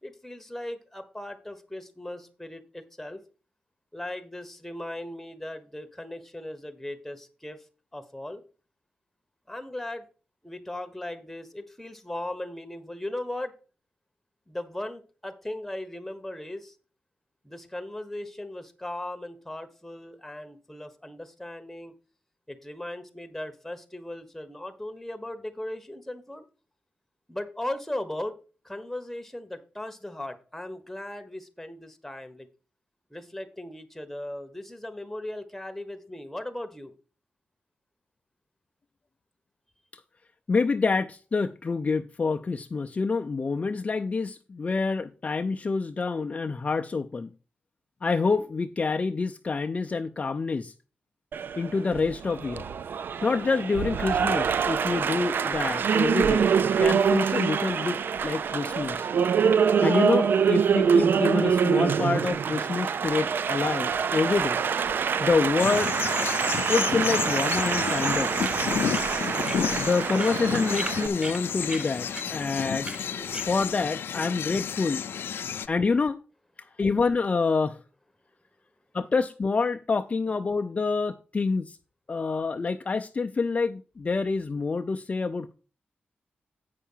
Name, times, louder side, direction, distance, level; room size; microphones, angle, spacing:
voice 1, 0.0-3.2 3.9-7.6 7.9-8.4 9.5-10.0 10.4-13.5 14.5-16.8 17.4-21.9 22.5-26.5 27.3-28.3 28.6-32.5 33.1-36.9, left 1 dB, 5° left, 1.3 m, -37 dB
voice 2, 40.5-47.3 48.0-50.7 51.6-52.7 53.2-56.5 56.8-58.0 58.2-59.1 59.5-64.6 65.2-65.9 66.7-68.3 69.7-72.9 73.3-75.0 75.5-76.2 76.8-77.8 78.9-81.8 82.1-85.5, left 4 dB, 35° left, 0.5 m, -27 dB
Applause, 51.3-71.1, right 7 dB, 70° right, 0.4 m, -25 dB
sound 1, 65.6-75.7, left 8 dB, 85° left, 0.5 m, -31 dB
sound 2, 67.2-73.8, right 2 dB, 25° right, 0.6 m, -42 dB
8.4 x 5.6 x 5.5 m
cardioid pair, 90°, 4 cm